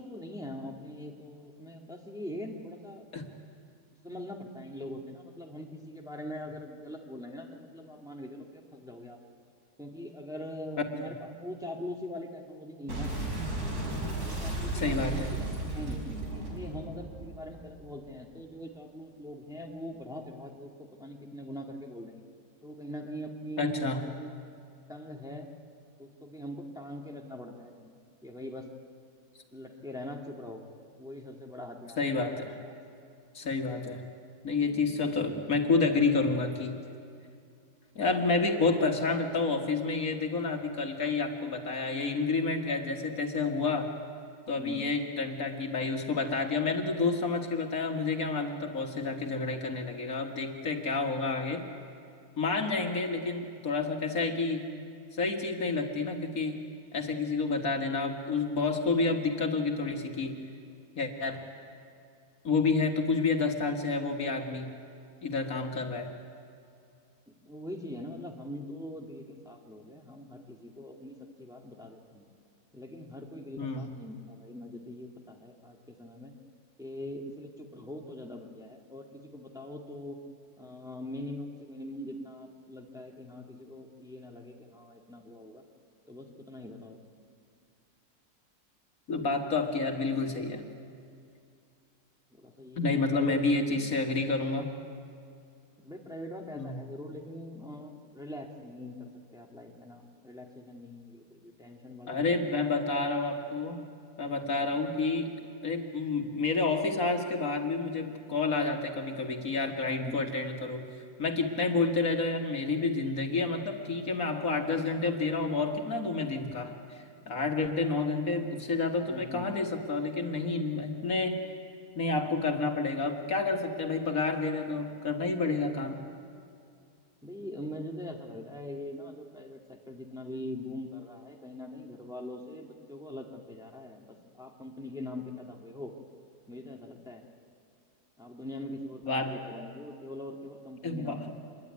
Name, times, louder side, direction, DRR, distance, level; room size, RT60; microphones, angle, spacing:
voice 1, 0.0-3.1 3.9-9.2 9.8-13.1 14.2-16.0 16.5-22.2 22.6-24.3 24.9-25.5 26.0-27.9 28.2-28.7 29.5-30.6 31.0-32.2 32.7-32.8 44.6-44.9 67.3-72.3 72.7-76.3 76.8-80.2 80.6-85.6 86.1-87.0 92.3-93.4 95.8-102.5 109.9-110.2 119.1-119.5 127.2-135.9 136.5-137.2 138.2-141.4, left 1 dB, ahead, 0 dB, 2.1 m, -42 dB
Boom, 12.9-18.1, right 2 dB, 70° right, 6.0 m, -34 dB
voice 2, 14.7-15.3 23.6-24.0 32.0-32.6 33.3-34.0 34.4-36.7 38.0-43.9 44.5-51.6 52.4-54.7 55.1-56.6 56.9-60.4 61.0-61.4 62.4-64.7 65.2-66.1 73.6-73.8 89.1-90.7 92.8-94.7 96.6-96.8 102.1-103.8 104.2-110.8 111.2-116.7 117.3-121.5 122.0-126.0 139.0-139.3 140.8-141.2, left 3 dB, 60° left, 3 dB, 2.3 m, -29 dB
26.5 x 22.5 x 9.6 m, 2.4 s
omnidirectional pair, 1.7 m